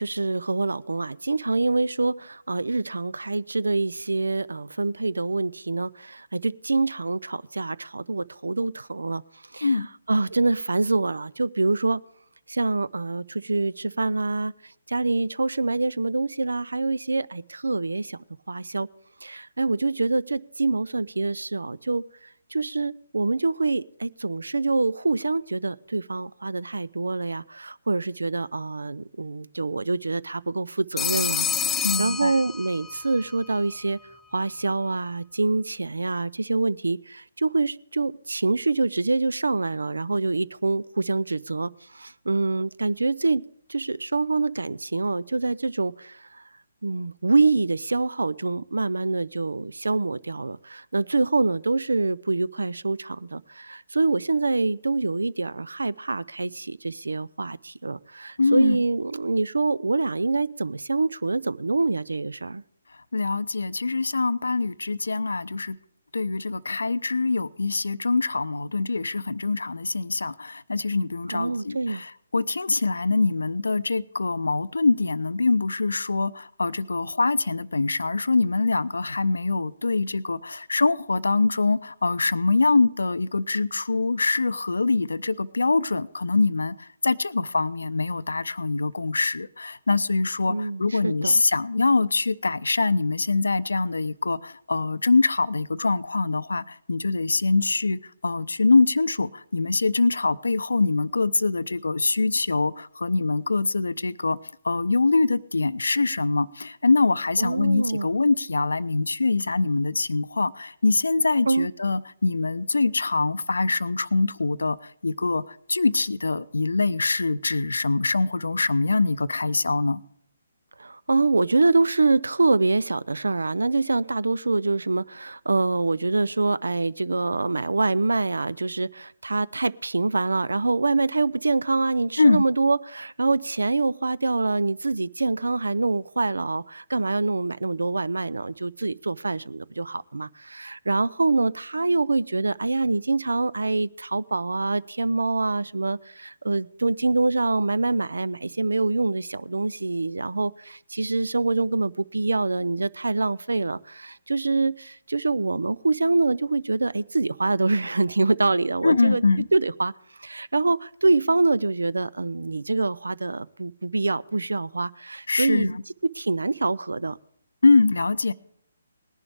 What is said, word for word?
就是和我老公啊，经常因为说，呃，日常开支的一些，呃，分配的问题呢，哎，就经常吵架，吵得我头都疼了。嗯。啊，真的烦死我了。就比如说像，呃，出去吃饭啦，家里超市买点什么东西啦，还有一些，哎，特别小的花销。哎，我就觉得这鸡毛蒜皮的事哦，就就是我们就会，哎，总是就互相觉得对方花得太多了呀，或者是觉得，呃，嗯，就我就觉得他不够负责任啊。然后明白。每次说到一些花销啊、金钱呀这些问题，就会是就情绪就直接就上来了，然后就一通互相指责。嗯，感觉这就是双方的感情哦，就在这种，嗯，无意义的消耗中，慢慢地就消磨掉了。那最后呢，都是不愉快收场的。所以我现在都有一点儿害怕开启这些话题了，所嗯。以你说我俩应该怎么相处呢？怎么弄呀这个事儿？了解，其实像伴侣之间啊，就是对于这个开支有一些争吵矛盾，这也是很正常的现象。那其实你不用着哦，这急。样。我听起来呢，你们的这个矛盾点呢，并不是说，呃，这个花钱的本身，而是说你们两个还没有对这个生活当中，呃，什么样的一个支出是合理的这个标准，可能你们在这个方面没有达成一个共识。那所以说，嗯，如果你是的。想要去改善你们现在这样的一个，呃，争吵的一个状况的话，你就得先去，呃，去弄清楚你们些争吵背后，你们各自的这个需求和你们各自的这个，呃，忧虑的点是什么。哎，那我还想问你几个哦。问题啊，来明确一下你们的情况。你现在觉嗯。得你们最常发生冲突的一个具体的一类是指什么生活中什么样的一个开销呢？嗯，我觉得都是特别小的事儿啊。那就像大多数就是什么，呃，我觉得说，哎，这个买外卖啊，就是它太频繁了，然后外卖它又不健康啊，你吃那么嗯。多，然后钱又花掉了，你自己健康还弄坏了哦，干嘛要弄买那么多外卖呢？就自己做饭什么的不就好了嘛。然后呢，他又会觉得，哎呀，你经常，哎，淘宝啊、天猫啊，什么，呃，东京东上买买买，买一些没有用的小东西，然后其实生活中根本不必要的，你这太浪费了。就是就是我们互相呢，就会觉得，哎，自己花的都是挺有道理的，我嗯这个就嗯嗯。就得花。然后对方呢，就觉得，嗯，你这个花的不不必要，不需要花，所以是。这个挺难调和的。嗯，了解。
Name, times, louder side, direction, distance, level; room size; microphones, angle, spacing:
voice 1, 0.0-9.2 9.5-9.8 10.1-12.0 12.5-14.5 14.9-18.2 18.5-18.9 19.2-22.0 22.5-34.0 34.3-43.4 43.7-46.2 46.8-62.6 71.3-72.0 90.5-91.4 107.4-108.1 111.5-111.7 120.8-159.2 159.5-159.9 160.2-165.8 166.0-167.2, right 3 dB, 75° right, 0.4 m, -25 dB
Telephone, 31.0-33.0, left 6 dB, 10° left, 0.4 m, -27 dB
voice 2, 31.8-32.4 58.4-58.8 63.1-65.8 66.1-104.4 104.6-120.0 132.2-132.4 158.8-159.5 165.3-165.7 167.6-168.3, left 3 dB, 70° left, 0.5 m, -24 dB
19.0 x 10.5 x 3.4 m
figure-of-eight pair, 140°, 0 cm